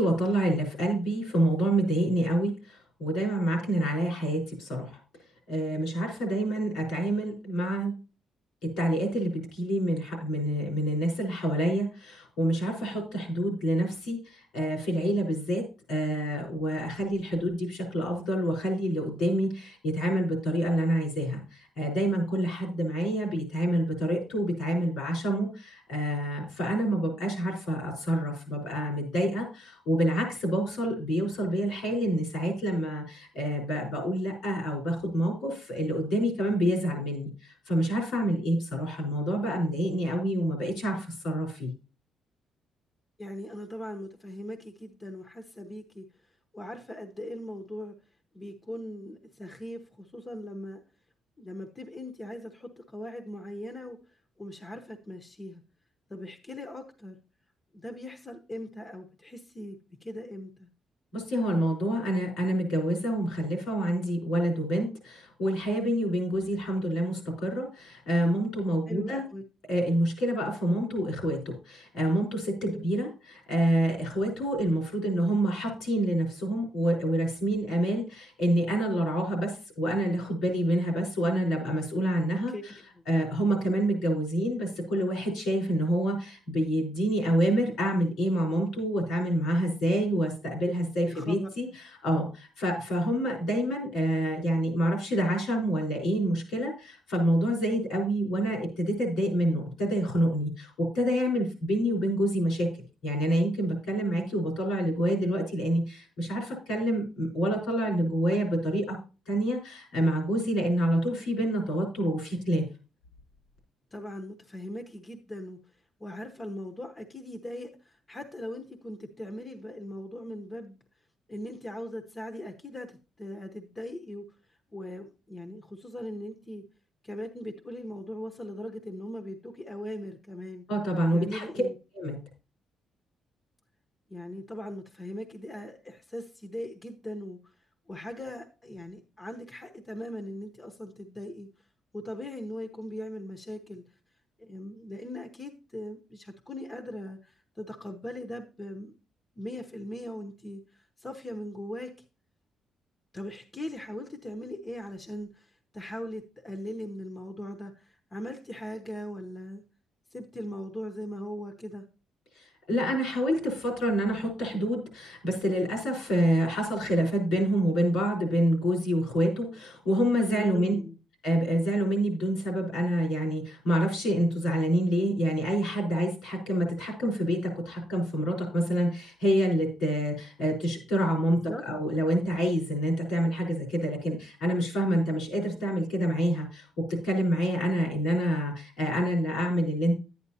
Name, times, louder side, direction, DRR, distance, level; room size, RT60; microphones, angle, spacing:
voice 1, 0.0-5.0 5.5-7.9 8.8-37.3 37.7-41.7 61.1-69.2 69.7-82.7 83.1-91.7 92.0-102.7 103.0-109.0 109.3-112.6 130.7-131.6 131.9-132.2 162.4-170.7 171.2-186.7 187.0-190.0, right 1 dB, 85° left, 0 dB, 4.2 m, -27 dB
voice 2, 43.2-46.1 46.5-47.9 48.3-50.8 51.4-54.0 54.4-55.6 56.1-57.2 57.7-60.7 68.9-69.4 72.6-72.9 82.5-83.0 91.0-91.8 113.9-115.6 116.0-120.8 121.3-124.2 124.7-126.6 127.0-130.6 131.1-131.8 134.1-137.4 137.9-141.5 141.9-143.8 144.4-148.9 149.4-150.6 151.0-151.9 153.1-155.4 155.7-159.6 160.1-161.8 170.3-171.0 181.5-181.6, left 1 dB, 25° left, 4 dB, 0.9 m, -40 dB
10.5 x 9.4 x 2.8 m, 0.33 s
cardioid pair, 90°, 0 cm